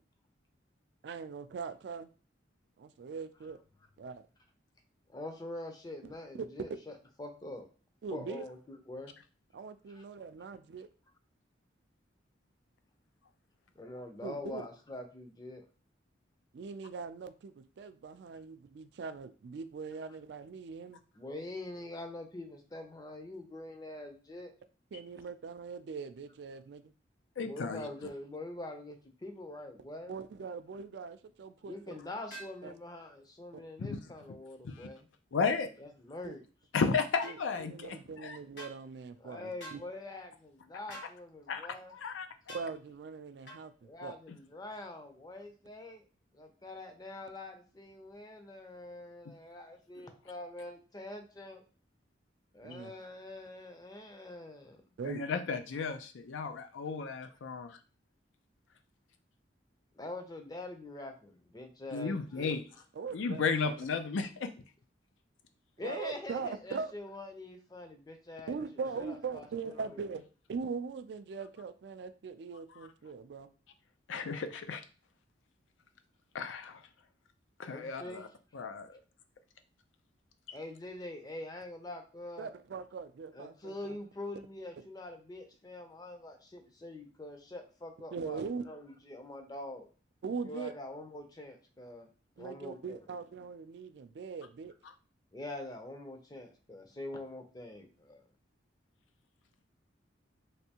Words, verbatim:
I ain't gonna cop car. On some real shit. Right. On some real shit, nothing, Jit. Shut the fuck up. Ooh, fuck bitch. Wrong with you, boy. I want you to know that now, Jit. Come on, dog, why I slap you, Jit. You ain't even got enough people steps behind you to be trying to beef with y'all nigga like me, you know? Well, you ain't even got enough people step behind you, green ass Jit. Can't even murk down on your dead, bitch ass nigga. Boy, you gotta get, boy, you gotta get your people right, boy. Boy, you gotta, boy, you gotta shut your pussy. You can die swimming behind, swimming in this kind of water, boy. What? That's merge. Hey, boy, I can die swimming, boy. Boy, I was just running in that house. I just drown, boy, say. Gonna cut that down like to see winner. Like to see coming attention. Uh, uh, yeah, that's that jail shit. Y'all rap old ass songs. That what your daddy be rapping, bitch ass. You gay. You breaking up another man. Yeah, that shit wasn't even funny, bitch ass. Who the fuck, who the fuck did that bitch? Who, who was in jail kept saying that shit to you or shit, bro? Okay, uh, right. Hey, J J, hey, I ain't gonna lie, cuz. Shut the fuck up, Jit. Until you prove to me that you not a bitch, fam, I ain't got shit to say to you, cuz. Shut the fuck up, yeah, you know you, Jit. I'm my dog. Who you know, I got one more chance, cuz. Like your bitch out there on your knees in bed, bitch. Yeah, I got one more chance, cuz. Say one more thing, cuz.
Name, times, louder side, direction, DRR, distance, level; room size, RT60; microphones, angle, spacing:
voice 1, 1.0-2.1 2.8-3.6 4.0-4.2 6.0-6.5 8.0-8.4 9.5-10.9 14.2-14.7 16.5-21.0 24.9-26.9 30.1-32.0 32.6-32.7 36.2-36.4 37.2-39.8 42.5-44.2 52.6-52.9 55.0-55.2 62.9-63.7 65.8-66.9 68.5-70.2 70.5-73.5 82.4-84.0 88.1-88.6 90.2-90.7 92.4-94.7, right 5 dB, 60° right, 11 dB, 0.3 m, -41 dB
voice 2, 5.1-7.7 8.1-9.1 9.9-10.0 13.8-15.6 21.1-24.5 27.4-30.1 31.6-35.1 35.8-36.4 39.2-42.0 43.8-46.1 46.3-51.6 52.5-54.8 59.9-62.6 65.8-69.5 69.8-70.0 77.7-78.3 80.5-82.5 83.3-89.9 90.4-92.1 92.4-93.0 95.3-98.2, left 2 dB, 20° left, 5 dB, 0.5 m, -44 dB
voice 3, 27.4-27.9 33.8-34.0 34.6-34.9 35.3-35.7 36.7-38.4 41.5-41.6 41.9-42.5 55.1-57.8 61.9-62.6 63.1-64.5 72.7-72.9 74.1-74.8 76.3-76.8 77.6-78.3 78.5-79.0, left 5 dB, 90° left, 8 dB, 0.4 m, -34 dB
sound 1, 32.3-32.6 37.2-37.4 38.6-38.8 39.6-39.8 40.9-41.1 42.5-42.7 43.5-43.6, equal, 65° left, 1.6 m, -46 dB
3.3 x 2.6 x 2.8 m, 0.36 s
head